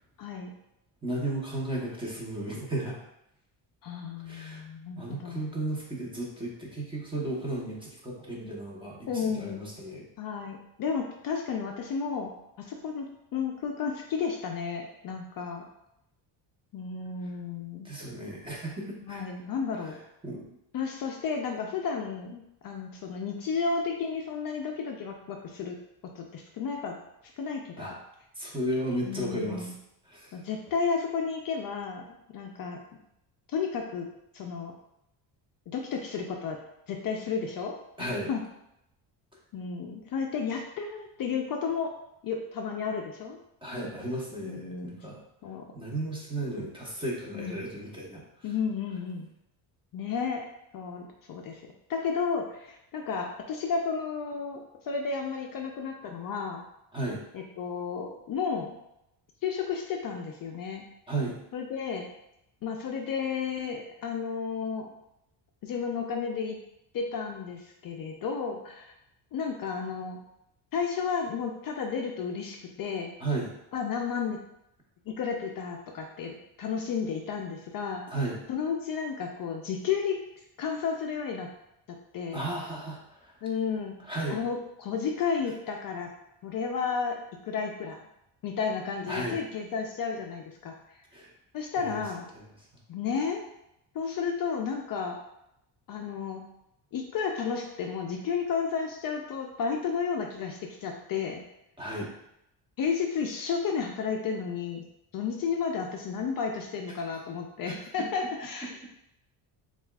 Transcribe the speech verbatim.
はい。何も考えなくて済むみたいな。ああ、なるあのほど。空間が好きでずっと行って、結局それでお金もめっちゃ使ってみたいなのが一時期ありましたね。はい。でも確かに私もあそこの空間好きでしたね。なんか、うーん、ですよね。はい、なんだろうん。う。私として、なんか普段、あの、その日常的にそんなにドキドキワクワクすることって少ないか、少ないけど、あ、それはうめっちゃわかります。ん、絶対あそこに行けば、なんか、とにかく、その、ドキドキすることは絶対するでしょ？ はい。うん。それで、やったーっていうこともよ、たまにあるでしょ？はい、ありますね。なんうん。か、そ何もしてないのに達成感う。が得られるうん。みたいな。うんうんうん。ねえ、そう、そうですよ。だけど、なんか、私がその、それであんまり行かなくなったのは、はい。えっと、もう、就職してたんですよね。はい。それで、まあ、それで、あの、自分のお金で行ってたんですけれど、なんかあの、最初はもうただ出ると嬉しくて、はい。あ、何万いくら出たとかって楽しんでいたんですが、はい。そのうちなんかこう、時給に換算するようになっちゃって、あうん、あ、はい。こう、ごじかん行ったから、これはいくらいくら、みたいな感じではい。つい計算しちゃうじゃないですか。そしたやりました、やりら、ました。ね、そうすると、なんか、あの、いくら楽しくても時給に換算しちゃうと、バイトのような気がしてきちゃって、はい。平日一生懸命働いてるのに、土日にまで私何バイトしてんのかなと思って。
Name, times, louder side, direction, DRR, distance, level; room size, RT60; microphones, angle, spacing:
voice 1, 0.2-0.5 3.8-5.4 9.1-9.6 10.2-12.3 12.6-13.1 13.3-15.7 16.7-17.9 19.0-20.0 20.7-25.8 26.1-27.0 27.4-27.9 29.0-29.7 30.3-32.0 32.3-32.8 33.5-34.1 34.3-34.7 35.7-36.6 36.9-37.7 38.0-38.4 39.5-41.9 42.2-43.4 44.4-45.0 45.4-45.7 47.3-47.6 48.4-49.3 49.9-50.4 50.7-51.6 51.9-56.6 57.3-58.8 59.4-60.8 61.5-62.0 62.6-64.9 65.6-66.6 66.9-68.8 69.3-70.2 70.7-73.1 73.7-74.4 75.1-78.0 78.5-80.2 80.6-81.5 82.1-82.4 83.4-84.0 84.3-86.1 86.4-88.0 88.4-91.0 91.5-92.2 92.9-93.4 93.9-95.2 95.9-96.4 96.9-101.4 102.8-104.8 105.1-108.9, left 6 dB, 50° left, 2 dB, 0.5 m, -32 dB
voice 2, 1.0-3.0 4.2-4.6 5.0-10.0 17.8-19.2 20.2-20.4 27.8-27.9 28.4-29.7 30.1-30.3 38.0-38.3 43.6-45.2 45.7-48.5 56.9-57.2 61.1-61.4 73.2-73.5 78.1-78.4 82.3-83.3 84.1-84.4 89.1-89.4 91.1-91.3 91.8-92.0 101.8-102.1 107.6-107.7, right 1 dB, 10° right, -3 dB, 1.0 m, -34 dB
6.8 x 2.4 x 2.3 m, 0.82 s
cardioid pair, 120°, 45 cm